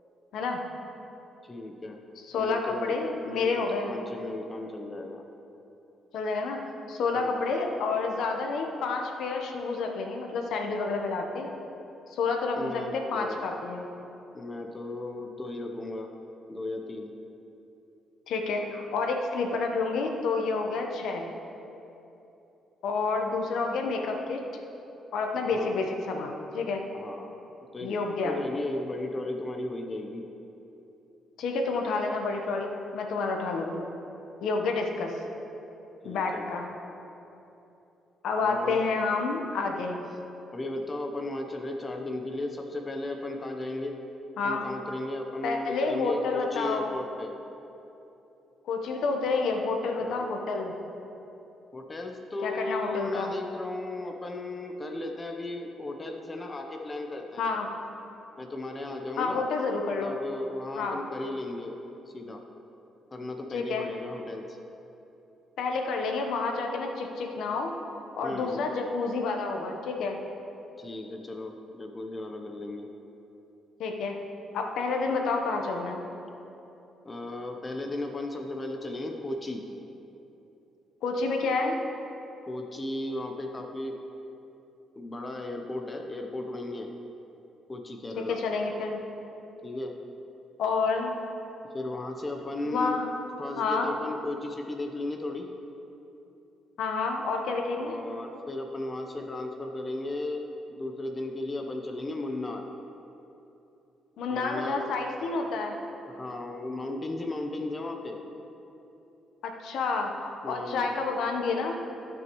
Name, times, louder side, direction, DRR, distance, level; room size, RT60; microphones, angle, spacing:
voice 1, 1.4-2.0 2.3-3.0 3.2-5.2 7.1-7.4 12.6-13.4 14.3-16.1 16.5-17.1 25.5-25.8 26.9-27.3 27.7-27.9 28.2-30.2 36.0-36.5 38.4-38.8 40.5-43.9 44.4-47.3 50.0-50.3 51.7-57.6 58.4-59.5 60.0-61.7 62.1-62.4 63.1-64.6 68.2-68.6 70.8-72.9 77.0-79.6 82.5-83.9 85.0-86.9 87.7-88.4 89.6-89.9 91.7-93.0 93.4-95.5 97.8-102.6 104.3-104.9 106.0-108.2 110.4-110.9, left 2 dB, 25° left, 3 dB, 0.8 m, -35 dB
voice 2, 2.3-3.9 6.1-6.6 6.9-11.5 12.1-13.8 18.3-21.3 22.8-24.4 25.1-26.8 27.8-28.3 31.4-33.8 34.4-35.1 36.0-36.6 38.2-40.0 44.4-44.6 45.4-46.9 48.6-50.7 52.4-53.3 57.4-57.7 59.2-60.1 60.8-61.0 63.5-63.9 65.6-67.7 68.2-70.2 73.8-74.2 74.5-76.0 81.0-81.7 88.2-89.0 90.6-91.2 92.7-93.1 93.6-93.9 96.8-97.9 104.2-105.8 109.4-111.8, left 4 dB, 75° left, 2 dB, 1.0 m, -29 dB
18.0 x 6.2 x 3.1 m, 2.9 s
cardioid pair, 90°, 0 cm